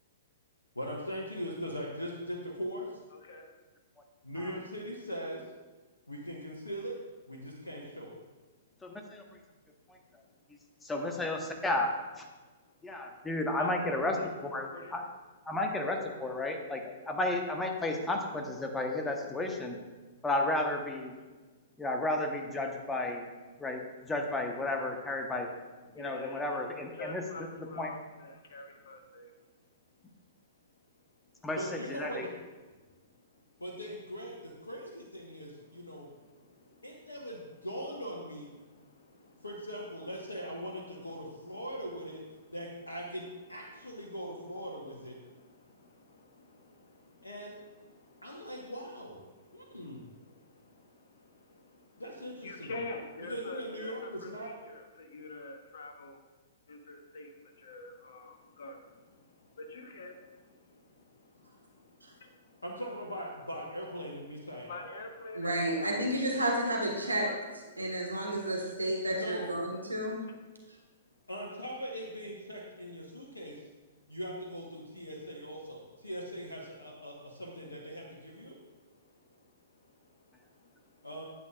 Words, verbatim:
What I'm saying to you is because I just did the course. New York City says we can conceal it, we just can't show it. So Misael brings up a good point, though. He's, so Misael said, yeah, yeah, dude, I might get arrested for it. I, I might get arrested for it, right? Like, I might, I might face consequences if I hit that situation, but I'd rather be, you know, I'd rather be judged by, right, judged by whatever, carried by, you know, than whatever. And, and this, this is the point. By six, exactly. But then, Greg, the crazy thing is, you know, it never dawned on me. For example, let's say I wanted to go to Florida with it, that I can actually go to Florida with it. And I'm like, wow, hmm, that's interesting. You can. There's a procedure for you to travel interstate with your um, gun. But you can. I'm talking about, about airplane. Right. I think you just have to have it checked, and as long as the state that you're going to. On top of it being checked in your suitcase, you have to go through T S A also. T S A has a, a, a something that they have to give you. Uh,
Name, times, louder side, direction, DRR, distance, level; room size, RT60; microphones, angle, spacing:
voice 1, 0.7-3.0 4.2-5.4 6.1-7.0 7.3-8.2 31.5-32.3 33.6-36.1 36.8-38.5 39.4-42.2 42.5-45.2 47.2-47.6 48.2-49.2 49.5-50.0 52.0-52.7 53.2-54.5 62.6-64.7 69.0-69.5 71.3-73.6 74.1-78.6 81.0-81.2, equal, 80° left, -2 dB, 1.1 m, -40 dB
voice 2, 3.1-3.5 12.4-13.3 13.6-14.3 14.6-15.0 21.3-21.4 21.7-21.8 23.5-23.7 25.8-29.6 30.7-30.8 31.1-31.5 32.7-33.6 35.2-37.3 38.6-39.4 41.4-41.6 42.4-42.6 43.7-44.0 44.7-48.7 49.2-52.0 52.4-56.2 56.7-62.6 64.7-66.0 67.2-67.4 67.8-68.5 69.1-69.3 70.2-70.3 70.9-71.0 78.5-81.1, left 2 dB, 55° left, 3 dB, 1.2 m, -48 dB
voice 3, 8.8-9.2 9.9-10.0 10.8-12.2 12.8-15.0 15.4-19.8 20.2-21.1 21.8-23.2 23.6-25.5 25.9-27.2 27.8-28.0 31.4-32.3, left 2 dB, 10° left, 3 dB, 1.0 m, -33 dB
voice 4, 65.3-67.3 67.8-70.2, right 1 dB, 80° right, 0 dB, 1.5 m, -31 dB
11.0 x 8.8 x 2.4 m, 1.3 s
figure-of-eight pair, 110°, 0 cm